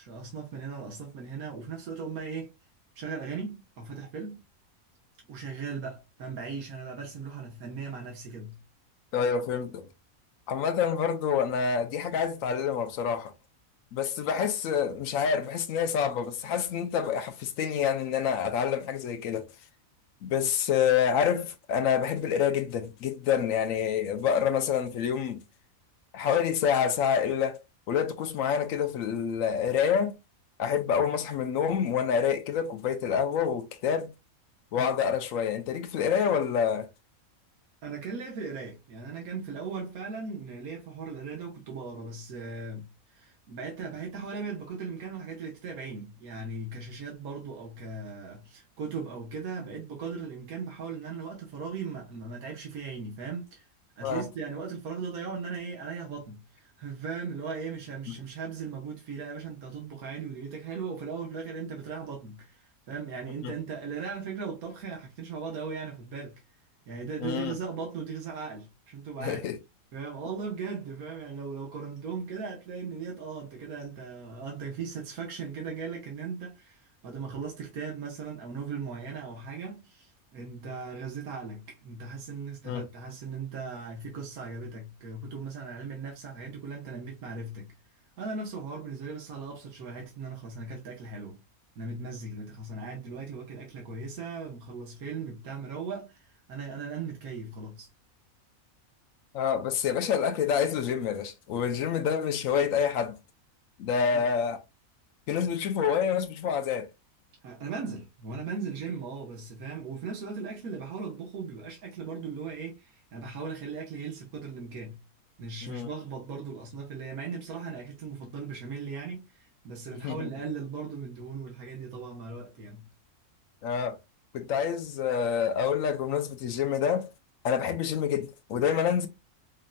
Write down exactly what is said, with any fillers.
اصناف من هنا واصناف من هنا، وفي نفس الوقت اقوم بقى ايه شغال اغاني او فاتح فيلم وشغال بقى، فاهم، بعيش انا بقى برسم لوحه فنيه مع نفسي كده. ايوه فهمت. عامة برضو انا دي حاجة عايز اتعلمها بصراحة، بس بحس مش عارف، بحس ان هي صعبة، بس حاسس ان انت بقى حفزتني يعني ان انا اتعلم حاجة زي كده. بس آه، عارف انا بحب القراية جدا جدا، يعني بقرا مثلا في اليوم حوالي ساعة ساعة الا، وليا طقوس معينة كده في القراية. احب اول ما اصحى من النوم وانا رايق كده كوباية القهوة والكتاب واقعد اقرا شوية. انت ليك في القراية ولا؟ انا كان ليا في القرايه، يعني انا كان في الاول فعلا ليا في حوار القرايه ده وكنت بقرا، بس آه، بقيت بقيت حوالي من الباقات اللي مكان والحاجات اللي تتابع عيني، يعني كشاشات برضو او ككتب او كده، بقيت بقدر الامكان بحاول ان انا وقت فراغي ما, ما ما تعبش فيه عيني، فاهم. اتليست اه. يعني وقت الفراغ ده ضيعه ان انا ايه اريح بطني. فاهم اللي هو ايه، مش مش مش هبذل مجهود فيه، لا يا باشا انت هتطبخ عادي ودنيتك حلوه، وفي الاول وفي الاخر انت بتريح بطنك. فاهم يعني انت انت القرايه على فكره والطبخ حاجتين شبه بعض قوي، يعني خد بالك. يعني ده ده دي مم. غذاء بطن ودي غذاء عقل عشان تبقى عارف. فاهم آه والله بجد، فاهم يعني لو لو قارنتهم كده هتلاقي ان ديت اه انت كده انت اه انت في ساتسفاكشن كده جالك ان انت بعد ما خلصت كتاب مثلا او نوفل معينه او حاجه، انت غذيت عقلك، انت حاسس ان مم. استفدت، حاسس ان انت في قصه عجبتك، كتب مثلا عن علم النفس، عن الحاجات دي كلها انت نميت معرفتك. انا نفس الحوار بالنسبه لي بس على ابسط شويه، حته ان انا خلاص انا اكلت اكل حلو، انا متمزج دلوقتي، خلاص انا قاعد دلوقتي واكل اكله كويسه، مخلص فيلم بتاع مروق، انا انا الان متكيف خلاص. اه بس يا باشا الاكل ده عايزه جيم يا باشا، والجيم ده مش هواية اي حد ده. في ناس بتشوفه هواية وناس بتشوفه عذاب. انا بنزل وانا بنزل جيم اه، بس فاهم، وفي نفس الوقت الاكل اللي بحاول اطبخه بيبقاش اكل برضو اللي هو ايه، انا بحاول اخليه اكل هيلث بقدر الامكان، مش مش مم. بخبط برضو الاصناف اللي هي، مع ان بصراحه انا اكلتي المفضله البشاميل يعني، بس بنحاول نقلل برضو من الدهون والحاجات دي طبعا مع الوقت يعني. آه. كنت عايز آه، اقول لك بمناسبة الجيم ده، انا بحب الجيم جدا ودايما انزل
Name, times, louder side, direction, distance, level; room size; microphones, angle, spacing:
voice 1, 0.0-2.5 2.9-4.4 5.3-8.6 37.8-53.7 54.0-66.4 66.9-69.5 69.9-87.7 88.2-91.4 91.8-97.9 104.1-104.3 107.4-115.0 115.4-122.9, right 5 dB, 80° right, 1.5 m, -38 dB
voice 2, 9.1-9.9 10.5-13.3 13.9-19.5 20.2-25.4 26.1-27.6 27.9-30.1 30.6-34.1 34.7-36.9 54.0-54.2 63.4-63.5 67.2-67.5 69.2-69.6 82.6-82.9 99.3-103.2 103.8-104.6 105.3-106.9 115.7-115.9 120.0-120.3 123.6-124.0 124.3-127.1 127.4-129.1, left 7 dB, 70° left, 1.0 m, -27 dB
5.2 x 2.6 x 2.2 m
omnidirectional pair, 1.5 m